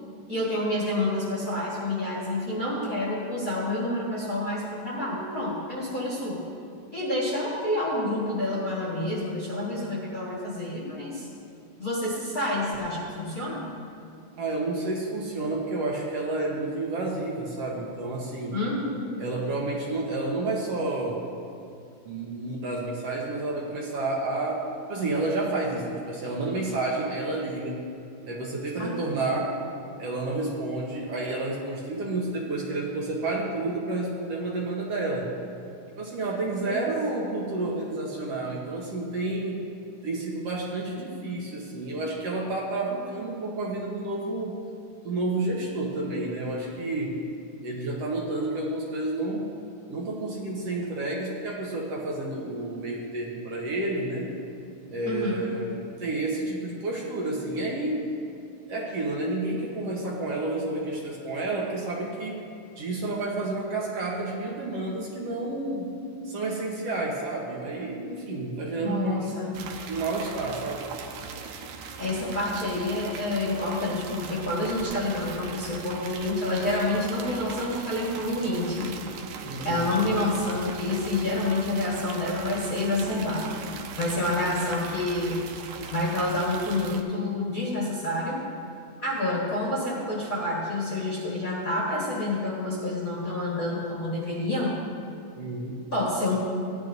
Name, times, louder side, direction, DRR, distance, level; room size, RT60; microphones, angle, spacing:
voice 1, 0.3-6.4 6.9-11.3 11.8-13.6 18.5-19.2 28.8-28.9 36.6-36.8 55.0-55.5 68.8-69.7 71.8-78.9 79.6-83.5 84.0-85.4 85.9-88.4 89.0-94.7 95.9-96.4, left 2 dB, 40° left, -7 dB, 1.4 m, -28 dB
voice 2, 14.4-18.6 19.2-21.2 22.0-24.6 24.9-27.8 28.3-29.5 30.0-35.3 36.0-39.6 40.0-44.6 45.0-47.2 47.6-49.5 49.9-54.3 54.9-55.7 56.0-58.1 58.7-62.4 62.8-65.9 66.2-69.3 69.9-70.9 79.4-79.8 95.4-95.8, right 2 dB, 60° right, -3 dB, 1.9 m, -30 dB
sound 1, 69.5-87.0, right 5 dB, 80° right, 2.1 m, -40 dB
16.5 x 10.5 x 2.7 m, 2.4 s
omnidirectional pair, 3.6 m